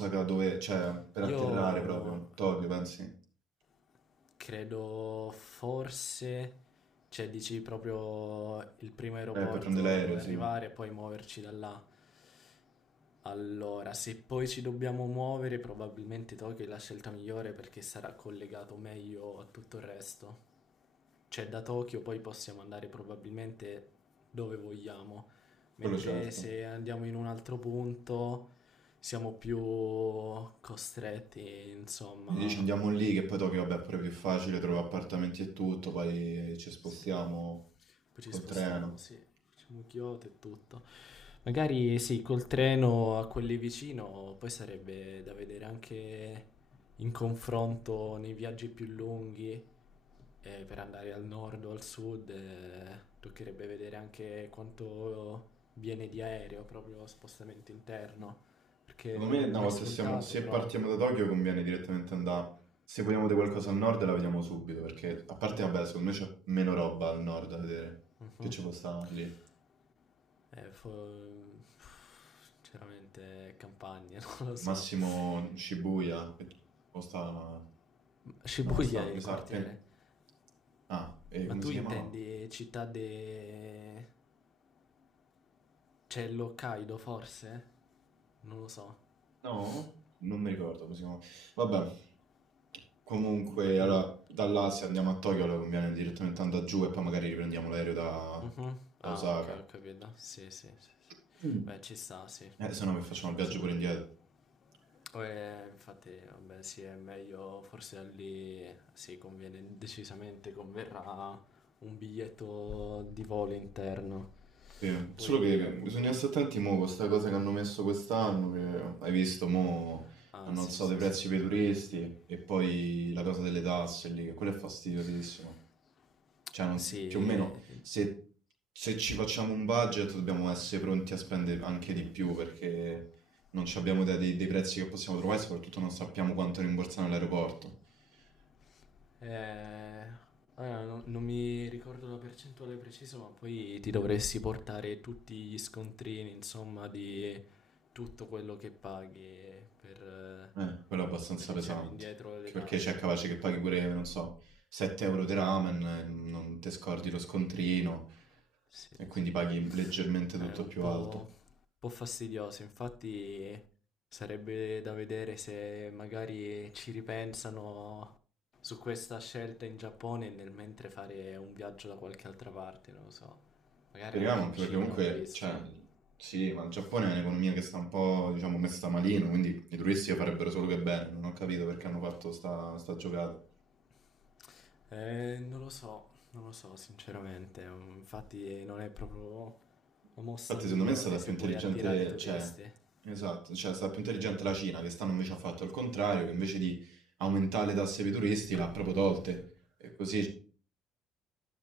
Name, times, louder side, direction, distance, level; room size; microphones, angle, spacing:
voice 1, 0.0-3.1 9.3-10.4 25.8-26.4 32.3-37.6 38.3-38.9 59.1-62.5 62.9-67.9 68.4-69.3 74.6-76.3 76.9-77.6 78.6-79.6 80.9-82.0 89.4-89.9 90.2-92.0 93.1-98.4 99.0-99.5 101.4-101.6 102.6-104.0 114.8-125.5 126.5-127.5 127.8-128.1 128.7-133.0 133.5-137.7 150.5-151.9 152.5-154.3 154.7-158.0 159.1-161.0 174.1-175.7 176.2-183.3 190.5-192.5 193.0-199.4 199.8-200.3, right 5 dB, 80° right, 1.4 m, -33 dB
voice 2, 1.2-2.2 4.4-6.5 7.1-11.8 13.2-19.4 19.7-20.3 21.3-23.8 24.3-25.2 25.8-28.4 29.0-32.6 38.2-39.2 39.7-40.6 40.9-46.4 47.0-49.6 50.5-53.0 53.4-55.4 55.8-57.1 57.4-58.3 59.0-60.6 68.2-68.5 70.6-71.9 72.8-75.3 78.4-79.7 81.4-84.0 86.1-87.6 88.5-88.9 89.6-89.8 93.8-94.0 98.4-98.8 99.0-100.6 101.7-102.5 103.4-103.6 105.1-105.7 106.1-111.4 111.8-114.2 114.7-114.9 115.2-115.7 116.0-116.2 120.3-121.1 125.0-125.1 126.7-127.8 139.2-140.2 140.6-147.4 148.0-148.6 148.8-150.5 151.5-153.0 158.7-158.9 159.7-159.9 160.4-161.2 161.8-163.6 164.2-168.1 168.6-173.3 173.9-175.6 184.9-186.0 186.3-189.5 190.2-192.7 198.5-198.7, left 5 dB, 50° left, 0.9 m, -40 dB
11.0 x 6.9 x 3.0 m
supercardioid pair, 65°, 0 cm